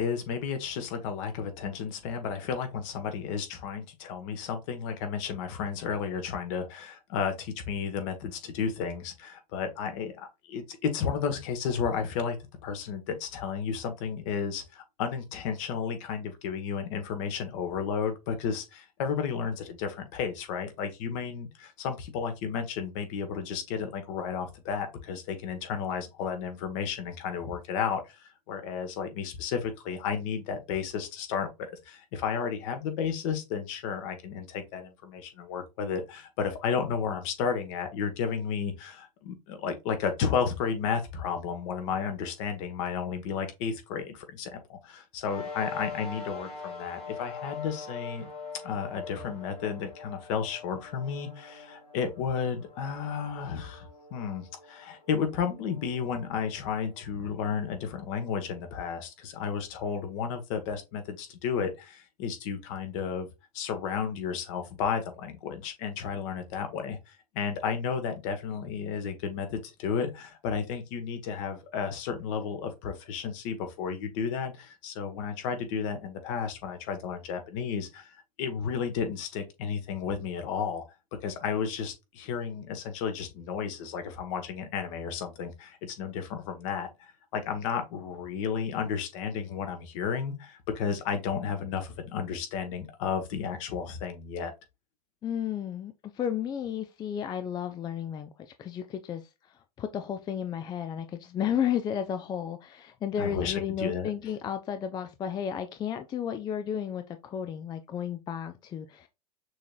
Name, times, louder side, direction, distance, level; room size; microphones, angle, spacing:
voice 1, 0.0-12.4 12.6-31.5 31.8-48.3 48.6-63.3 63.5-80.8 81.2-94.5 103.2-104.3, left 6 dB, 55° left, 1.2 m, -33 dB
sound 1, 45.2-57.9, left 4 dB, 85° left, 3.0 m, -44 dB
voice 2, 95.2-99.2 99.5-109.1, left 9 dB, 20° left, 0.4 m, -33 dB
6.2 x 3.0 x 2.3 m
hypercardioid pair, 105°, 19 cm